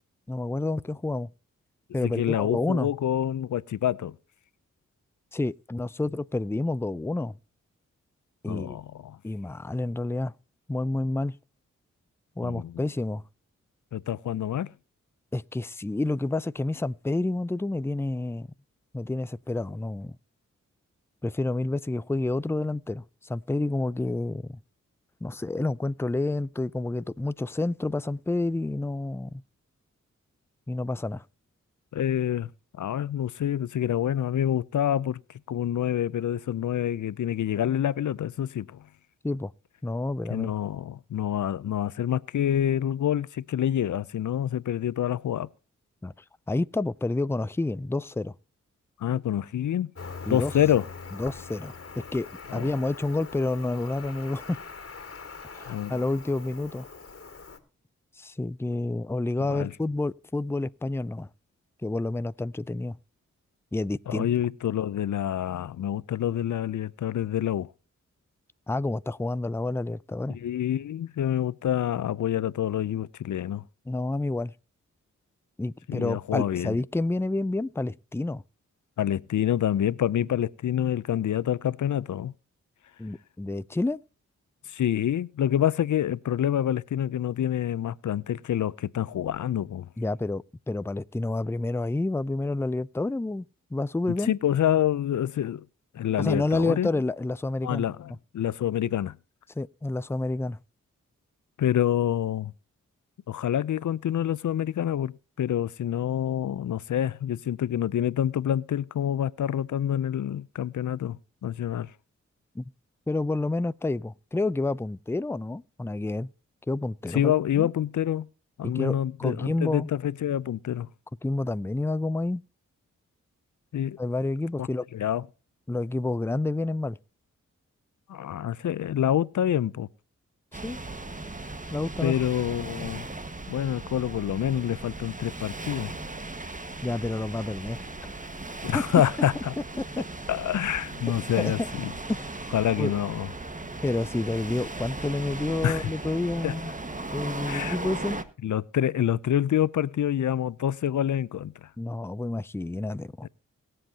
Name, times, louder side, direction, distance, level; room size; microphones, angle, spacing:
voice 1, 0.3-1.3 1.9-2.9 5.3-7.4 8.4-8.8 9.2-10.3 10.7-11.4 12.4-13.2 15.3-18.5 18.9-20.2 21.2-24.5 25.2-29.4 30.7-31.2 39.2-39.5 39.8-40.5 46.0-46.1 46.5-48.3 50.3-50.5 51.2-52.3 52.5-54.6 55.4-56.9 58.2-61.3 61.8-63.0 63.7-64.3 68.7-70.4 73.9-74.5 75.6-78.4 83.0-84.0 90.0-93.5 93.7-94.3 96.2-97.8 99.6-100.6 112.5-112.7 113.1-116.3 116.7-117.7 118.6-119.9 121.2-122.4 124.0-124.8 125.7-127.0 130.5-130.8 131.7-132.2 136.8-137.8 138.7-138.8 139.8-140.0 141.4-141.7 142.1-142.4 142.8-143.0 143.8-146.7 147.1-148.2 151.8-153.3, left 2 dB, 10° left, 0.5 m, -29 dB
voice 2, 2.0-4.1 8.5-9.2 12.4-12.7 13.9-14.7 31.9-32.5 32.8-35.2 35.5-38.8 40.3-45.5 49.0-49.9 50.3-50.9 52.5-52.7 55.7-55.9 59.5-59.7 64.1-67.7 70.3-73.6 75.9-76.7 79.0-82.3 84.7-89.9 94.2-95.6 95.9-96.9 97.6-99.1 101.6-102.5 103.3-111.9 117.1-118.3 118.6-120.9 123.7-124.0 124.6-124.7 124.9-125.2 128.1-129.9 132.0-133.1 133.5-135.9 138.6-139.5 140.3-141.9 142.5-143.3 145.6-145.9 146.4-146.5 147.4-147.8 148.4-151.5 153.2-153.3, left 10 dB, 70° left, 0.6 m, -27 dB
Cricket, 50.0-57.6, left 4 dB, 45° left, 2.6 m, -42 dB
Bay Beach and Traffic Ambient Loop, 130.5-148.2, right 2 dB, 25° right, 1.7 m, -37 dB
23.0 x 7.8 x 2.9 m
cardioid pair, 45°, 31 cm